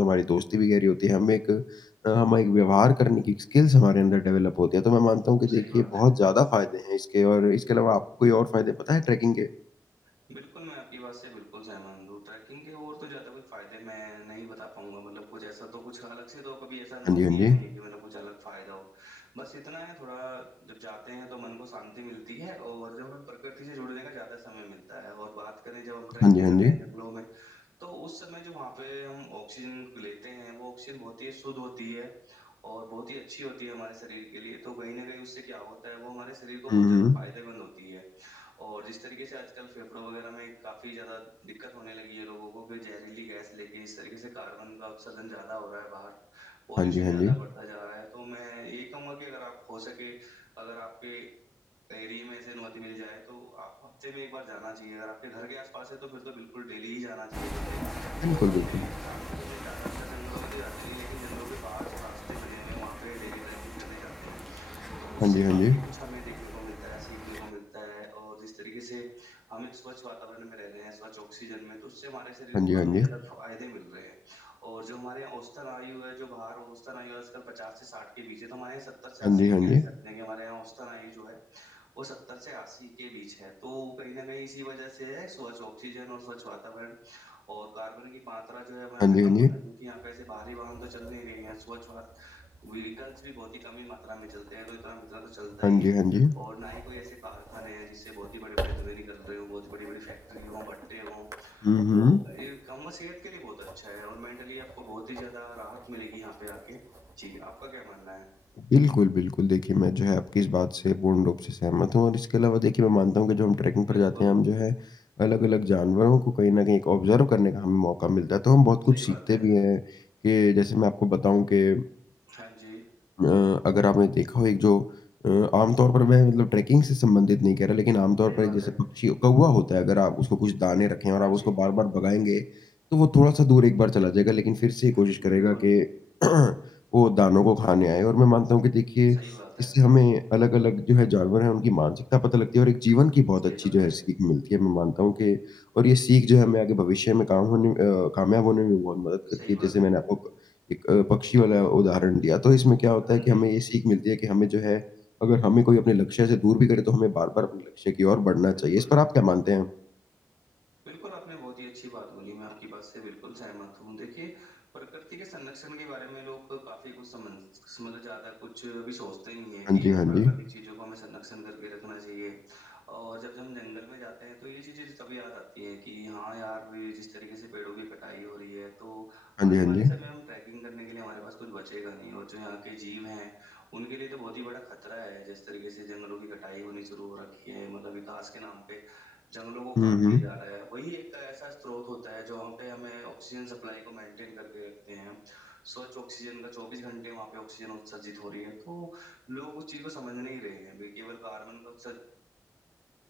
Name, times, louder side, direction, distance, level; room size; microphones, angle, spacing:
voice 1, 0.0-1.6 2.0-9.5 17.1-17.6 26.2-26.8 36.7-37.2 46.8-47.4 58.2-58.7 65.2-65.8 72.5-73.1 79.2-79.8 89.0-89.5 95.6-96.3 101.6-102.2 108.7-114.8 115.2-119.8 120.2-121.9 123.2-124.8 125.2-128.6 129.0-132.4 132.9-135.9 136.2-136.6 136.9-139.2 139.6-145.4 145.8-149.2 149.5-150.0 150.8-154.8 155.2-157.6 158.0-159.7 169.7-170.3 179.4-179.9 189.8-190.2, left 5 dB, 80° left, 0.5 m, -21 dB
voice 2, 5.4-6.0 10.3-51.3 51.9-106.8 107.2-108.3 113.9-114.4 118.9-119.4 122.3-122.8 128.2-128.8 131.1-131.5 134.9-135.7 139.1-139.7 143.4-143.9 149.3-149.9 153.0-153.4 158.5-159.0 160.8-201.9, right 1 dB, 85° right, 4.3 m, -43 dB
sound 1, 57.3-67.5, equal, 5° left, 1.2 m, -40 dB
sound 2, 89.9-109.0, right 1 dB, 60° right, 2.1 m, -46 dB
23.5 x 11.0 x 2.7 m
cardioid pair, 45°, 7 cm